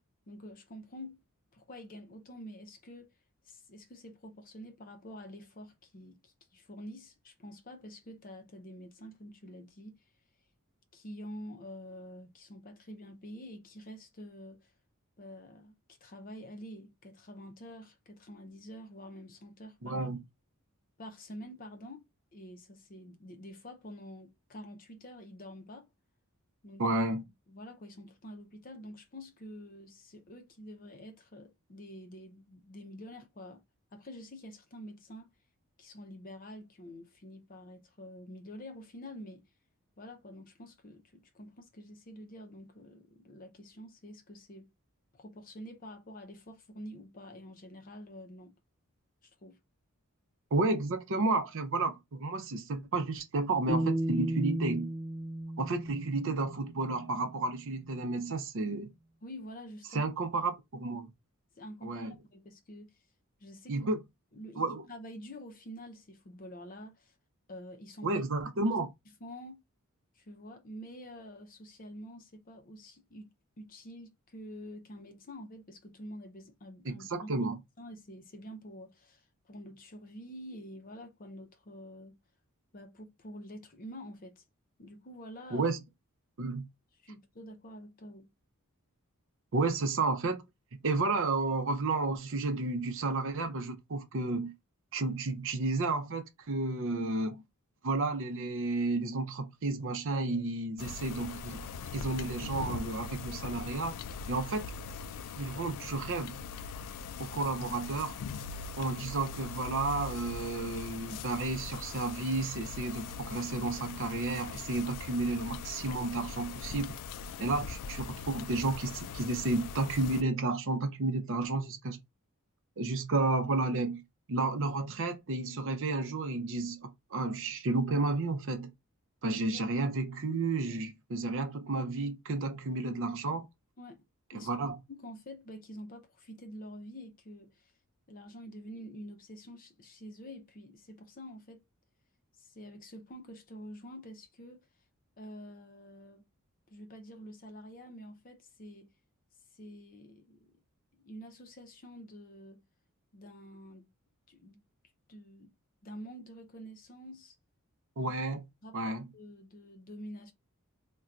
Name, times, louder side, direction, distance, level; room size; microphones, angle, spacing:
voice 1, 0.3-1.2 1.5-3.1 3.5-10.0 10.9-14.7 15.2-15.7 16.0-20.1 21.0-22.0 22.3-25.9 26.6-26.9 27.5-33.6 33.9-35.3 35.8-39.5 40.0-44.7 45.1-48.5 49.2-49.6 59.2-60.1 61.6-62.9 63.4-63.9 64.3-67.1 67.5-68.2 68.7-68.8 69.2-69.6 70.2-73.3 73.6-77.5 77.8-79.2 79.5-82.2 82.7-84.4 84.8-85.8 87.0-88.3 133.8-134.0 134.3-137.6 138.1-141.6 142.4-144.6 145.2-146.2 146.7-148.9 149.6-150.5 151.0-152.6 153.1-153.9 154.3-154.6 155.1-155.5 155.8-157.4 158.6-160.3, equal, 40° left, 0.6 m, -47 dB
voice 2, 19.8-20.2 26.8-27.2 50.5-54.9 55.6-58.9 59.9-61.1 61.8-62.1 63.7-64.0 64.6-64.8 68.0-68.9 76.8-77.6 85.5-85.8 86.4-86.6 89.5-90.4 90.8-94.5 94.9-97.4 97.8-101.6 101.9-103.9 104.3-104.6 105.4-106.4 107.2-108.2 108.8-117.0 117.4-122.0 122.8-124.0 124.3-128.7 129.2-133.5 134.3-134.8 158.0-158.4 158.7-159.1, right 3 dB, 60° right, 0.6 m, -32 dB
sound 1, 53.7-56.8, right 1 dB, 5° right, 0.8 m, -33 dB
sound 2, 100.8-120.2, left 5 dB, 90° left, 0.3 m, -41 dB
4.2 x 2.2 x 2.4 m
head